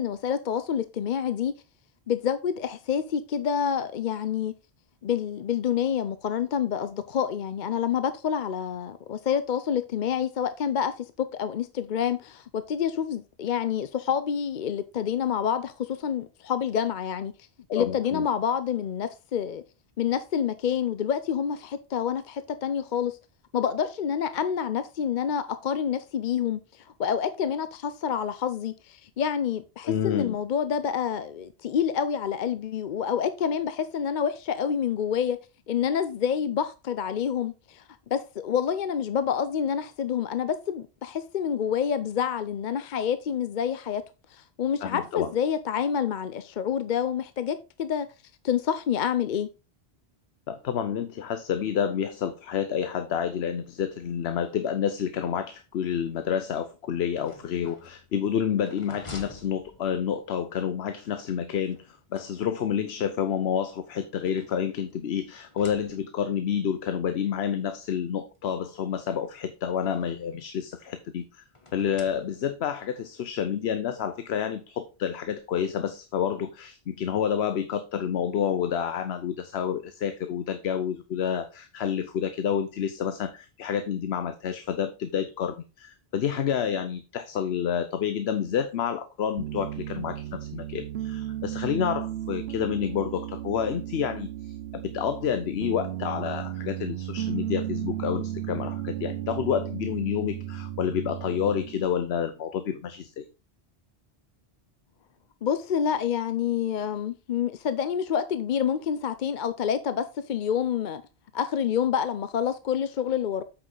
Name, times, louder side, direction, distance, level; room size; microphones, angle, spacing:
voice 1, 0.0-1.5 2.1-4.5 5.0-17.3 17.7-19.6 20.0-23.2 23.5-35.4 35.7-37.8 38.1-44.0 44.3-48.1 48.4-49.5 105.4-111.0 111.3-113.4, left 8 dB, 55° left, 0.6 m, -28 dB
voice 2, 17.7-18.3 29.8-30.4 44.8-45.3 50.5-71.4 71.7-94.3 94.7-103.2, left 8 dB, 75° left, 1.0 m, -29 dB
sound 1, 57.2-60.3 61.6-62.8 63.6-65.0 65.4-66.3 67.3-67.4 67.7-67.8 69.0-70.3 71.5-72.7, left 2 dB, 30° left, 1.2 m, -49 dB
Piano, 89.4-101.9, right 12 dB, 80° right, 0.9 m, -34 dB
8.1 x 5.8 x 3.8 m
omnidirectional pair, 1.1 m